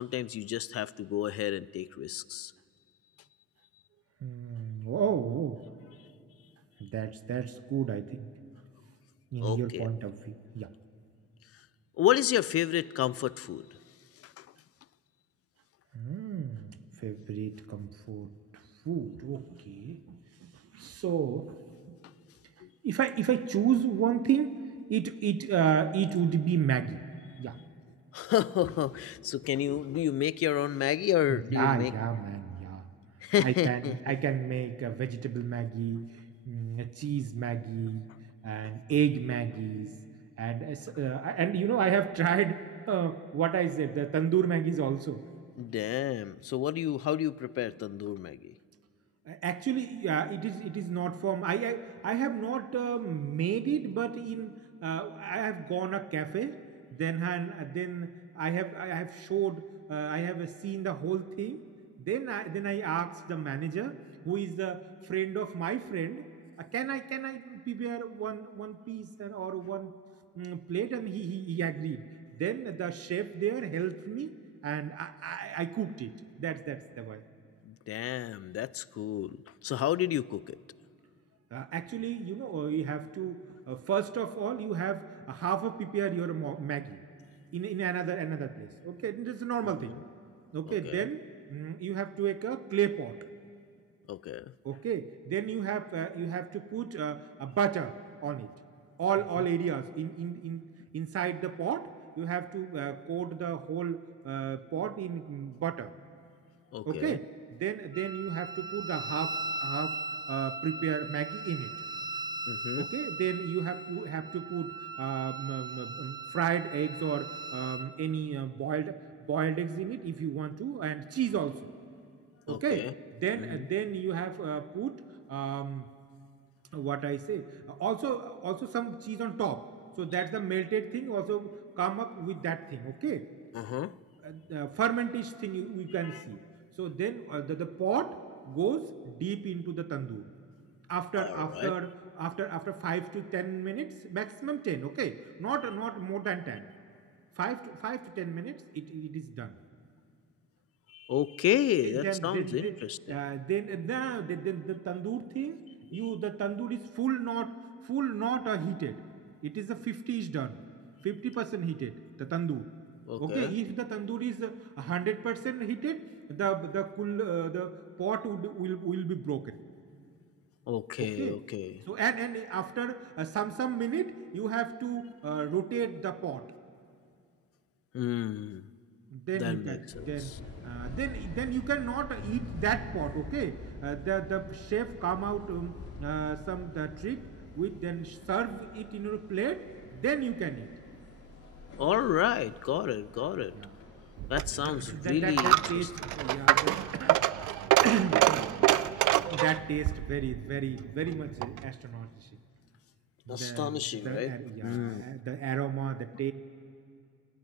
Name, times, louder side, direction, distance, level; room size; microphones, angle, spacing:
voice 1, 0.0-2.5 9.4-9.9 12.0-13.7 14.2-14.5 22.6-22.7 28.1-31.9 33.2-34.0 45.6-48.5 77.6-79.4 79.6-80.6 89.8-89.9 90.7-91.1 94.1-94.5 106.7-107.2 112.5-112.9 122.5-122.9 123.4-123.6 133.5-133.9 136.0-136.2 141.2-141.7 150.9-153.0 155.9-156.0 163.1-163.5 170.7-171.8 177.9-178.7 179.3-180.4 191.8-193.5 194.3-195.9 198.7-198.9 203.3-204.3 204.6-205.0, left 12 dB, 50° left, 0.5 m, -31 dB
voice 2, 4.2-5.6 6.8-8.3 9.3-10.7 15.9-16.7 17.0-21.6 21.9-22.0 22.8-24.5 24.9-27.0 27.4-27.6 31.3-32.9 33.4-38.1 38.4-39.9 40.4-45.2 49.3-54.5 54.8-56.6 56.9-59.6 59.9-61.6 62.0-64.0 64.2-66.3 66.6-69.9 70.4-72.0 72.4-74.3 74.6-76.1 76.4-77.2 81.5-83.4 83.7-87.0 87.5-90.0 90.5-91.2 91.5-93.2 94.6-98.0 98.2-98.5 99.0-100.7 100.9-101.9 102.2-105.9 106.9-107.3 107.6-110.0 110.3-111.7 112.8-119.0 119.3-121.7 122.5-122.9 123.2-125.0 125.3-125.9 126.7-129.7 130.0-133.2 134.2-136.4 136.8-138.2 138.5-140.3 140.9-146.6 147.4-149.5 151.8-152.8 153.1-155.6 155.9-157.6 157.8-159.0 159.4-160.6 161.0-162.7 163.2-169.5 171.0-171.4 171.9-176.5 179.1-180.3 180.6-185.7 186.0-187.3 187.6-189.7 189.9-190.7 193.5-193.7 194.6-197.5 197.7-198.5 199.3-202.3 203.3-206.3, right 9 dB, 50° right, 0.7 m, -32 dB
Wind instrument woodwind instrument, 107.9-117.9, right 2 dB, 15° right, 1.0 m, -38 dB
sound 1, 179.9-198.4, left 2 dB, 80° left, 5.4 m, -46 dB
Coin (dropping), 194.2-201.7, right 16 dB, 80° right, 0.5 m, -27 dB
27.5 x 12.0 x 9.5 m
cardioid pair, 90°, 30 cm